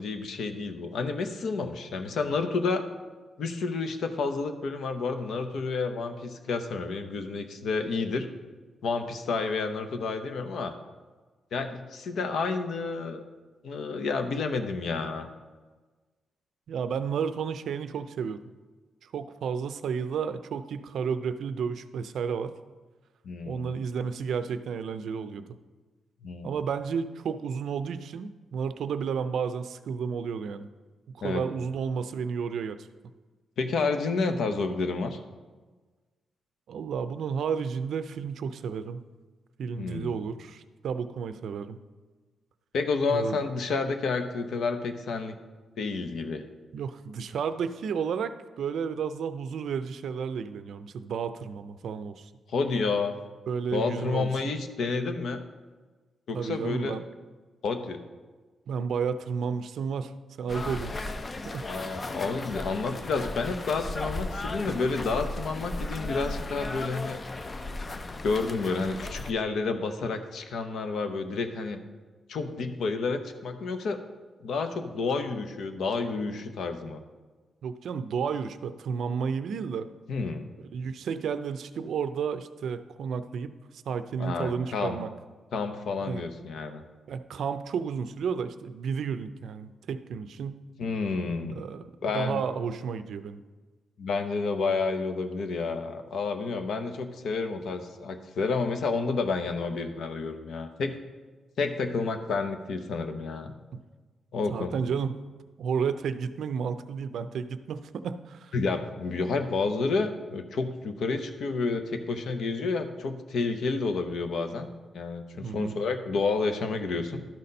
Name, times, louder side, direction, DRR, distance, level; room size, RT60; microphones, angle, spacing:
voice 1, 0.0-2.8 3.4-8.3 8.8-10.7 11.5-13.2 13.6-15.3 23.2-23.7 26.2-26.5 31.2-31.4 33.6-35.2 39.7-40.2 42.7-45.4 45.8-46.4 52.5-53.1 53.7-55.4 56.3-57.0 57.6-58.0 61.6-67.2 67.9-71.8 72.3-74.0 74.4-77.0 80.1-80.5 84.2-85.0 85.5-86.8 90.8-91.6 92.0-92.4 94.0-100.9 101.6-103.5 104.3-104.8 108.5-114.7 114.9-117.2, left 4 dB, 65° left, 7 dB, 0.8 m, -30 dB
voice 2, 16.7-18.4 19.0-22.5 23.5-25.4 26.4-30.7 31.1-32.9 36.7-39.0 39.6-41.8 43.1-43.4 46.7-52.3 53.5-54.3 56.3-57.1 58.7-60.1 60.4-61.1 61.5-61.7 77.6-79.9 80.7-85.1 86.0-86.2 87.1-90.6 91.5-93.4 103.7-103.8 104.5-105.2 105.6-108.5 115.4-115.8, right 6 dB, 70° right, 11 dB, 0.4 m, -32 dB
sound 1, 60.5-69.3, left 2 dB, 25° left, 0.4 m, -36 dB
12.0 x 4.2 x 5.3 m, 1.3 s
wide cardioid pair, 155°, 0 cm